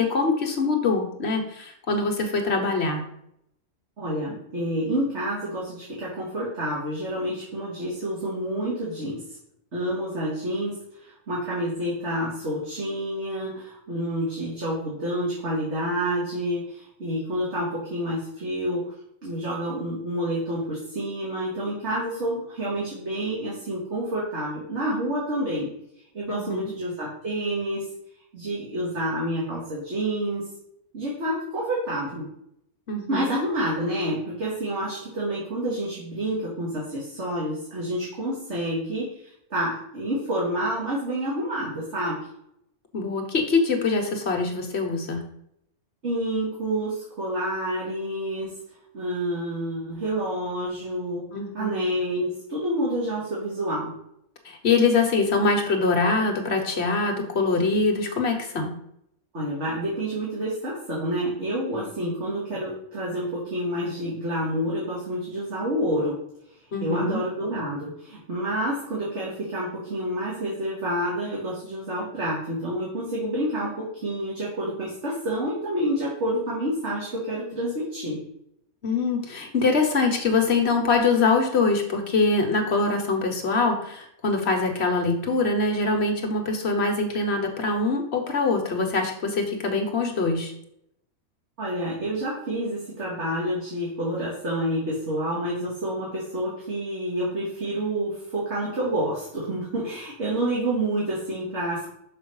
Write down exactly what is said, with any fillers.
E como que isso mudou, né, quando você foi trabalhar? Olha, eh, em casa eu gosto de ficar confortável. Geralmente, como eu disse, eu uso muito jeans. Amo usar jeans, uma camiseta soltinha, um de de algodão de qualidade, e quando tá um pouquinho mais frio, joga um um moletom por cima. Então em casa eu sou realmente bem, assim, confortável. Na rua também, eu gosto muito Uhum. de usar tênis, de usar a minha calça jeans, de estar confortável. Mais Uhum. arrumada, né, porque assim, eu acho que também quando a gente brinca com os acessórios, a gente consegue tá informal, mas bem arrumada, sabe. Boa. Que que tipo de acessórios você usa? Brincos, colares, hã, relógio, Uhum. anéis, tudo muda já o seu visual. E eles, assim, são mais para o dourado, prateado, coloridos, como é que são? Olha, va depende muito da estação, né. Eu, assim, quando eu quero trazer um pouquinho mais de glamour, eu gosto muito de usar o ouro. Eu adoro Uhum. dourado. Mas quando eu quero ficar um pouquinho mais reservada, eu gosto de usar o prata. Então eu consigo brincar um pouquinho de acordo com a estação e também de acordo com a mensagem que eu quero transmitir. Hum, interessante que você então pode usar os dois, porque na coloração pessoal, quando faz aquela leitura, né, geralmente uma pessoa é mais inclinada para um ou para outro. Você acha que você fica bem com os dois? Olha, eu já fiz esse trabalho de coloração aí pessoal, mas eu sou uma pessoa que eu prefiro focar no que eu gosto. Eu não ligo muito assim para as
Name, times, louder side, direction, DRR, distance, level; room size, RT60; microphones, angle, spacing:
voice 1, 0.0-3.0 26.3-26.7 32.9-33.3 42.9-45.2 51.3-51.8 54.4-58.7 62.0-62.1 66.7-67.2 78.8-90.5, left 3 dB, 50° left, 3 dB, 1.4 m, -24 dB
voice 2, 4.0-9.4 9.7-18.9 19.2-25.7 26.1-27.9 28.3-30.5 30.9-32.3 33.1-42.2 46.0-48.6 48.9-51.3 51.5-53.9 59.3-66.2 66.8-78.2 91.6-101.9, right 1 dB, 50° right, -6 dB, 2.2 m, -28 dB
6.2 x 5.0 x 5.5 m, 0.75 s
omnidirectional pair, 1.5 m